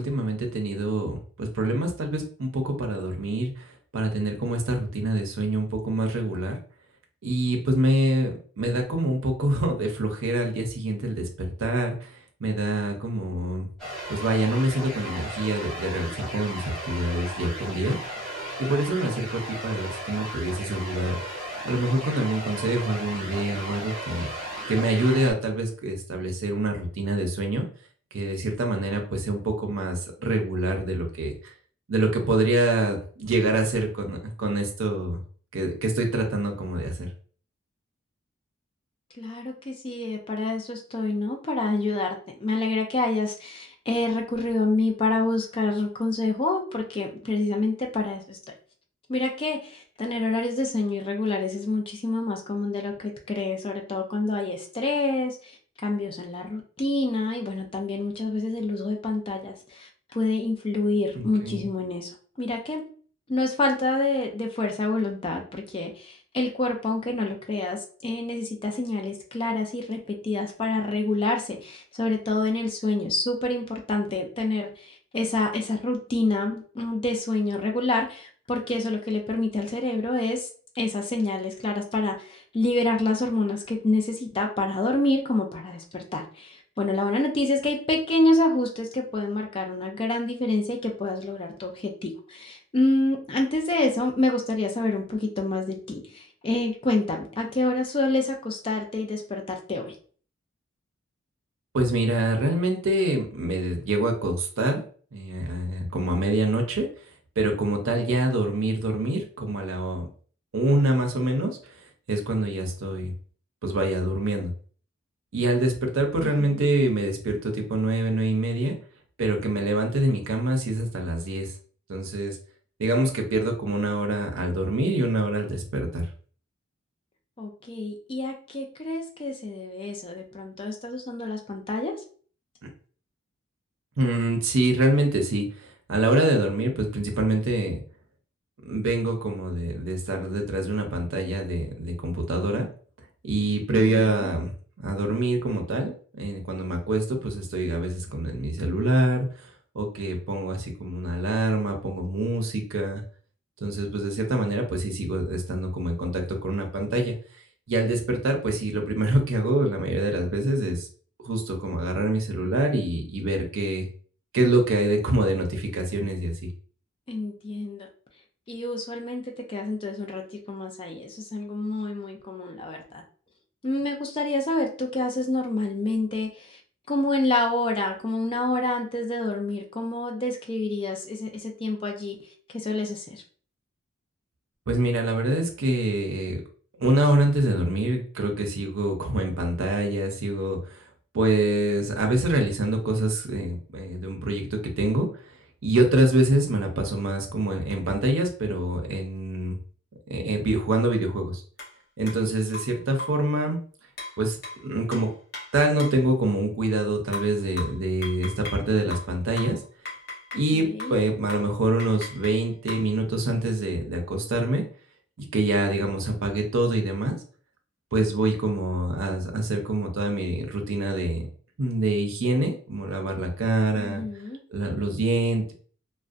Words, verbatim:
Últimamente he tenido, pues, problemas tal vez un poco para dormir, para tener como esta rutina de sueño un poco más regular. Y pues me, me da como un poco de flojera al día siguiente el despertar, me da como, pues vaya, no me siento con energía de, de realizar como mis actividades día con día. Y por eso me acerco a ti para ver si tú me pudieses ayudar, a lo mejor con algún consejo, alguna idea o algo que, que me ayude a tal vez establecer una rutina de sueño que de cierta manera pues sea un poco más regular de lo que, de lo que podría llegar a ser con, con esto que, que estoy tratando como de hacer. Claro que sí, eh, para eso estoy, ¿no? Para ayudarte. Me alegra que hayas eh, recurrido a mí para buscar consejo, porque precisamente para eso estoy. Mira que tener horarios de sueño irregulares es muchísimo más común de lo que crees, sobre todo cuando hay estrés, cambios en la rutina y bueno, también muchas veces el uso de pantallas puede influir Ok, muchísimo en eso. Mira que no es falta de, de fuerza de voluntad, porque el cuerpo, aunque no lo creas, eh, necesita señales claras y repetidas para regularse, sobre todo en el sueño. Es súper importante tener esa, esa rutina mm, de sueño regular, porque eso lo que le permite al cerebro es esas señales claras para liberar las hormonas que necesita para dormir como para despertar. Bueno, la buena noticia es que hay pequeños ajustes que pueden marcar una gran diferencia y que puedas lograr tu objetivo. Mm, antes de eso, me gustaría saber un poquito más de ti. Eh, cuéntame, ¿a qué hora sueles acostarte y despertarte hoy? pues mira, realmente me llego a acostar eh, como a medianoche, pero como tal ya dormir, dormir, como a la o- una más o menos, es cuando ya estoy, pues vaya, durmiendo. Y al despertar, pues Bien. realmente me despierto tipo nueve nueve y media, pero que me levante de mi cama sí es hasta las diez. Entonces, digamos que pierdo como una hora al dormir y una hora al despertar. Ok, ¿y a qué crees que se debe eso? ¿De pronto estás usando las pantallas? Mm, sí, realmente sí. A la hora de dormir, pues principalmente vengo como de, de estar detrás de una pantalla de, de computadora y previo Ujú. a, a dormir como tal, eh, cuando me acuesto, pues estoy a veces con el- mi celular o que pongo así como una alarma, pongo música. Entonces, pues de cierta manera, pues sí sigo estando como en contacto con una pantalla. Y al despertar, pues sí, lo primero que hago la mayoría de las veces es justo como agarrar mi celular y, y ver qué, qué es lo que hay de como de notificaciones y así. Entiendo. Y usualmente te quedas entonces un ratico más ahí. Eso es algo muy, muy común, la verdad. Me gustaría saber tú qué haces normalmente, como en la hora, como una hora antes de dormir. ¿Cómo describirías ese, ese tiempo allí? ¿Qué sueles hacer? Pues mira, la verdad es que una hora antes de dormir creo que sigo como en pantalla, sigo pues a veces realizando cosas eh, eh, de un proyecto que tengo y otras veces me la paso más como en, en pantallas, pero en, en- en video- jugando videojuegos. Entonces, de cierta forma, pues mm, como tal no tengo como un cuidado tal vez de, de esta parte de las pantallas. Y, Ok. pues, a lo mejor unos veinte minutos antes de de acostarme, y que ya, digamos, apague todo y demás, pues, voy como a a hacer como toda mi rutina de de higiene, como lavar la cara, Ujú. la los dientes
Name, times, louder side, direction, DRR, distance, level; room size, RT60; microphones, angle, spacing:
voice 1, 0.0-3.7 3.9-6.6 7.2-11.3 11.6-12.1 12.4-13.7 14.1-18.0 18.6-21.2 21.6-24.3 24.7-27.7 28.1-31.3 31.9-35.2 35.5-37.1 61.1-61.7 101.7-104.8 105.1-106.8 107.4-110.0 110.5-111.6 112.1-113.1 113.6-114.5 115.3-118.7 119.2-121.5 121.9-122.4 122.8-126.0 134.0-135.4 135.9-137.8 138.7-142.7 143.2-144.5 144.8-149.3 149.7-153.0 153.6-157.1 157.7-160.9 161.2-163.9 164.3-166.5 184.7-186.4 186.8-190.8 191.1-195.1 195.6-199.6 200.1-201.4 202.0-203.6 204.2-205.1 205.5-209.6 210.3-214.6 215.3-217.2 217.9-221.2 221.6-224.0 224.5-225.5, right 1 dB, 80° right, 3 dB, 0.6 m, -25 dB
sound 1, 13.8-25.3, right 1 dB, 5° left, 1.0 m, -35 dB
voice 2, 39.2-42.1 42.4-48.4 49.1-55.5 55.8-62.1 62.4-62.8 63.3-80.5 80.8-99.9 116.2-116.7 127.4-131.9 143.7-144.3 167.1-167.9 168.5-173.0 173.6-176.6 176.9-182.2 182.5-183.2 210.5-211.0 223.8-224.4, left 2 dB, 25° left, 3 dB, 0.4 m, -27 dB
sound 2, 201.6-201.7 202.1-202.2 202.5-203.3 204.0-206.1 207.1-208.6 208.9-210.5 210.8-211.0 211.3-211.5 211.8-212.9, left 2 dB, 50° left, 0.8 m, -37 dB
2.5 x 2.1 x 2.4 m, 0.43 s
head